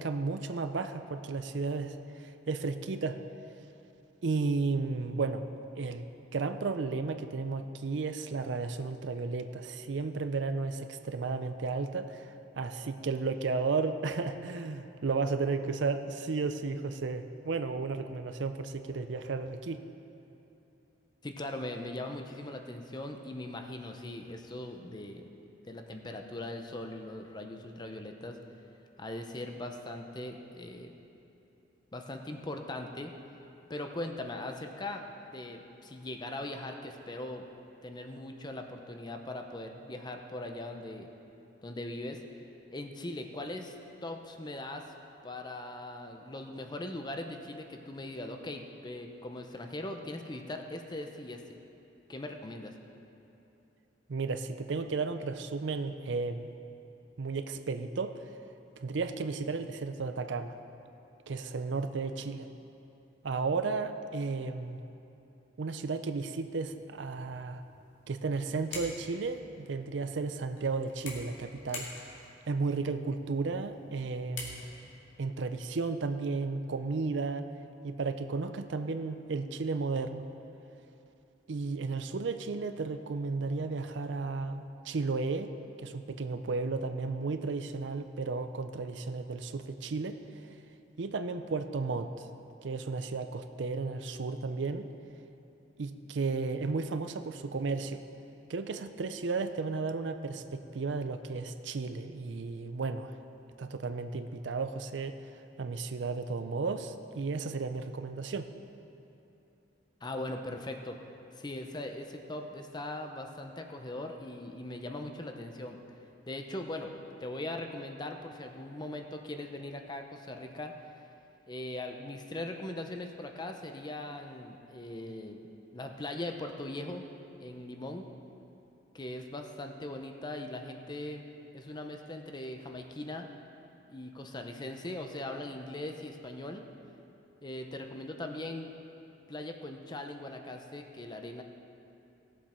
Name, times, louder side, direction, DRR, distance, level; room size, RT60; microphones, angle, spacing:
voice 1, 0.0-3.2 4.2-5.5 5.8-6.0 6.3-19.8 54.1-56.5 57.2-58.1 58.8-60.6 61.3-62.5 63.2-64.8 65.6-67.6 68.1-71.9 72.5-74.6 75.2-77.4 77.8-80.3 81.5-85.5 85.8-90.2 91.0-92.3 92.6-94.9 95.8-98.0 98.5-103.1 103.6-105.1 105.6-108.5, right 4 dB, 70° right, 9 dB, 0.5 m, -33 dB
voice 2, 21.2-25.2 25.6-28.4 29.0-31.0 31.9-33.1 33.7-35.1 35.3-37.4 37.8-41.1 41.6-42.2 42.7-43.8 44.0-44.8 45.2-51.4 52.1-52.7 110.0-111.0 111.4-115.8 116.3-116.9 117.2-121.0 121.5-127.1 127.4-128.1 128.9-131.2 131.5-133.3 133.9-136.6 137.4-138.7 139.3-141.4, left 1 dB, 25° left, 5 dB, 0.7 m, -40 dB
sound 1, 66.5-75.0, left 3 dB, 85° left, 2.2 m, -48 dB
17.0 x 7.4 x 4.3 m, 2.8 s
head